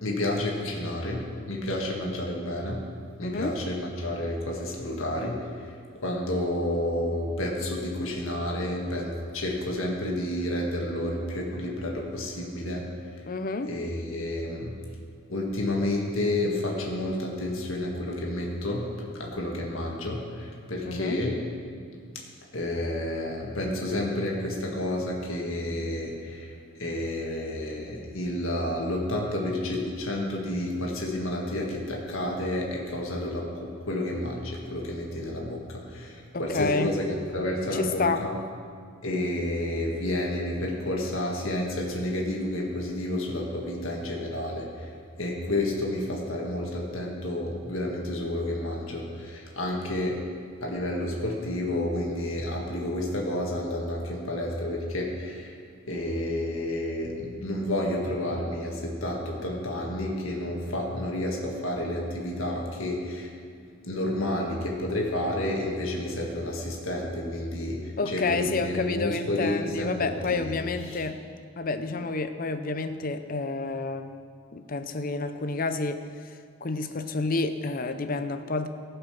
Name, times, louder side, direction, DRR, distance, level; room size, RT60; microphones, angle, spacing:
voice 1, 0.0-2.8 3.2-5.4 6.0-12.8 13.7-14.7 15.3-18.9 19.2-21.4 22.5-26.5 26.8-38.3 39.0-44.7 45.2-50.3 50.6-55.5 55.9-63.3 63.9-70.6 70.9-71.0, left 1 dB, 70° left, -1 dB, 1.7 m, -30 dB
voice 2, 3.2-3.6 13.2-13.7 20.8-21.2 36.3-36.9 37.7-38.3 68.0-71.2 71.6-74.2 74.5-76.0 76.6-78.7, left 3 dB, 40° left, 9 dB, 0.6 m, -29 dB
15.5 x 5.6 x 5.9 m, 2.1 s
head